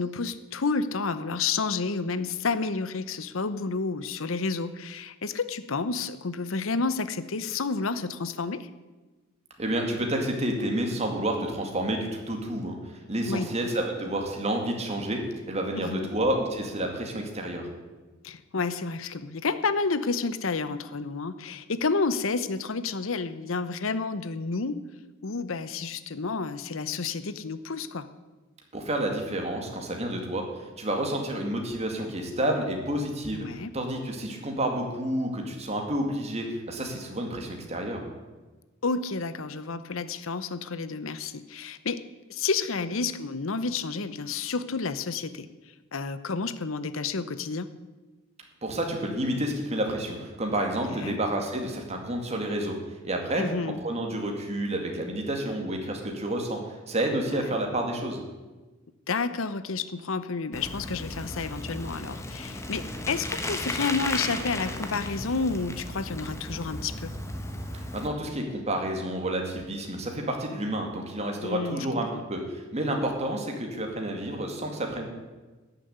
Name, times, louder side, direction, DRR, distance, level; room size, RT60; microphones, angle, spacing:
voice 1, 0.0-8.7 13.3-13.5 15.8-16.1 18.2-24.8 25.2-28.1 33.3-33.7 38.8-42.0 42.3-45.5 45.9-47.7 50.9-51.2 53.4-53.8 57.3-57.5 59.1-67.1 71.4-71.8 72.1-72.2, left 4 dB, 75° left, 13 dB, 0.8 m, -30 dB
voice 2, 9.6-17.7 28.7-33.4 33.7-38.1 48.6-52.8 53.0-58.2 67.7-75.1, right 1 dB, 30° right, 2 dB, 2.3 m, -30 dB
Bicycle, 60.5-68.1, left 1 dB, 15° left, 1.3 m, -35 dB
13.5 x 7.1 x 9.6 m, 1.2 s
head